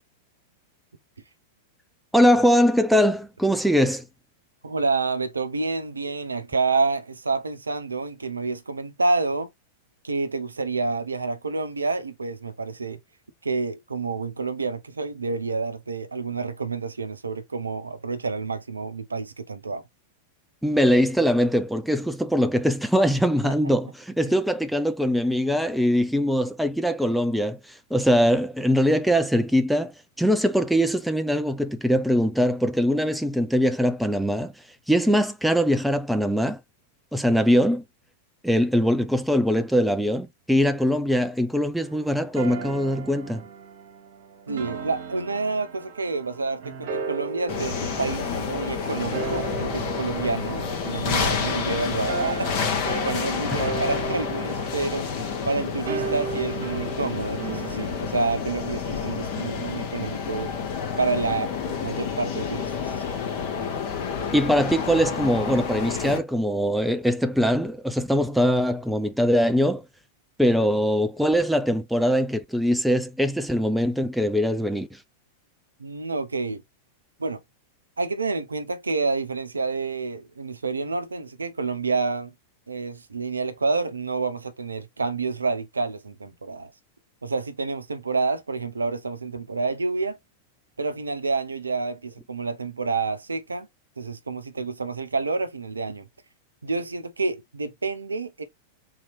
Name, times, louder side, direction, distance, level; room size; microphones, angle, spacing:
voice 1, 2.1-4.0 20.6-34.5 34.9-36.6 37.1-37.8 38.4-43.4 64.3-69.8 70.4-75.0, equal, ahead, 0.4 m, -22 dB
voice 2, 4.6-9.5 10.0-13.0 13.4-19.8 23.4-23.5 24.2-24.3 44.5-52.5 52.9-55.0 55.4-60.5 61.0-61.5 61.8-63.0 75.8-76.6 77.2-77.4 78.0-82.3 82.7-86.7 87.2-90.2 90.8-93.7 94.0-96.1 96.6-98.4, right 3 dB, 80° right, 0.6 m, -28 dB
sound 1, 41.8-51.5 52.1-58.1, right 4 dB, 55° right, 1.2 m, -35 dB
sound 2, 47.5-66.2, left 6 dB, 45° left, 1.2 m, -29 dB
3.8 x 2.9 x 3.1 m
figure-of-eight pair, 95°, 0 cm